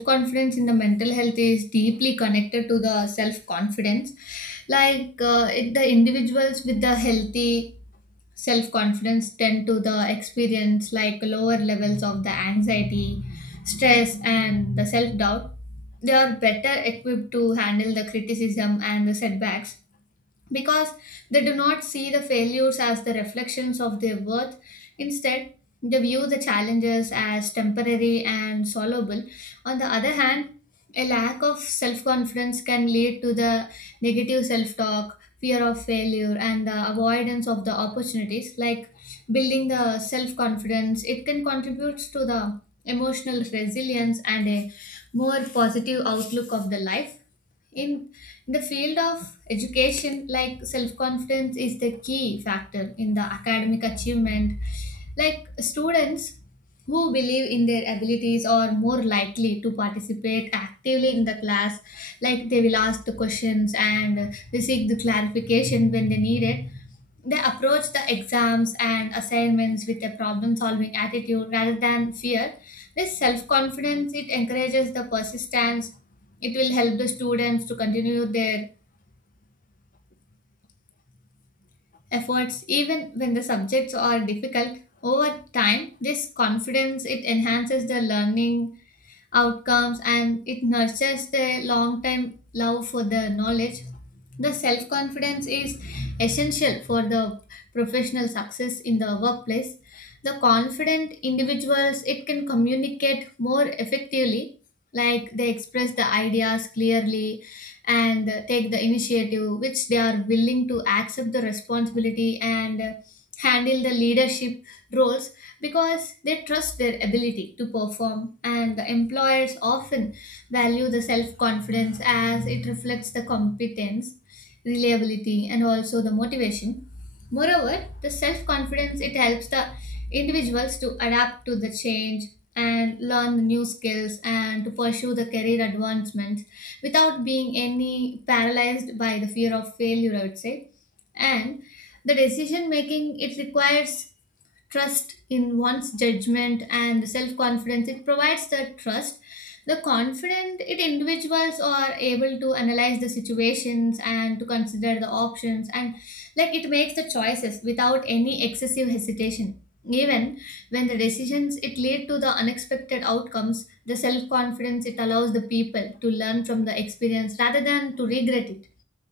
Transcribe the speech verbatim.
Confidence in the mental health is deeply connected to the self confidence. Like uh, it, the individuals with the healthy self confidence tend to the experience like lower levels of the anxiety, stress, and the self doubt. They are better equipped to handle the criticism and the setbacks because they do not see the failures as the reflections of their worth. Instead, they view the challenges as temporary and solvable. On the other hand, a lack of self confidence can lead to the negative self talk, fear of failure, and the avoidance of the opportunities. Like building the self confidence, it can contribute to the emotional resilience and a more positive outlook of the life. In the field of education, like self confidence is the key factor in the academic achievement. Like students who believe in their abilities are more likely to participate actively in the class, like they will ask the questions and they seek the clarification when they need it. They approach the exams and assignments with a problem solving attitude rather than fear. This self confidence it encourages the persistence. It will help the students to continue their efforts even when the subjects are difficult. Over time, this confidence it enhances the learning outcomes and it nurtures the long time love for the knowledge. The self confidence is essential for the professional success in the workplace. The confident individuals it can communicate more effectively, like they express the ideas clearly and take the initiative, which they are willing to accept the responsibility and handle the leadership roles because they trust their ability to perform. And the employers often value the self confidence as it reflects the competence, reliability, and also the motivation. Moreover, the self confidence it helps the individuals to adapt to the change and learn new skills and to pursue the career advancements without being any paralyzed by the fear of failure, I would say. And the decision making it requires trust in one's judgment and self confidence it provides the trust. The confident it individuals are able to analyze the situations and to consider the options and like it makes the choices without any excessive hesitation. Even when the decisions it lead to the unexpected outcomes, the self confidence it allows the people to learn from the experience rather than to regret it.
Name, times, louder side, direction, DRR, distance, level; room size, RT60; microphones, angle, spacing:
voice 1, 0.0-7.6 8.4-15.5 16.0-19.7 20.5-25.4 25.8-30.5 30.9-35.1 35.4-42.5 42.8-47.1 47.7-56.3 56.9-66.7 67.2-75.9 76.4-78.7 82.1-84.7 85.0-88.7 89.3-93.9 94.3-104.5 104.9-112.9 113.4-126.8 127.3-132.3 132.6-140.6 141.1-144.0 144.7-145.0 145.3-159.5 159.8-168.6, left 2 dB, 45° left, 7 dB, 1.2 m, -24 dB
13.5 x 7.2 x 4.2 m, 0.33 s
head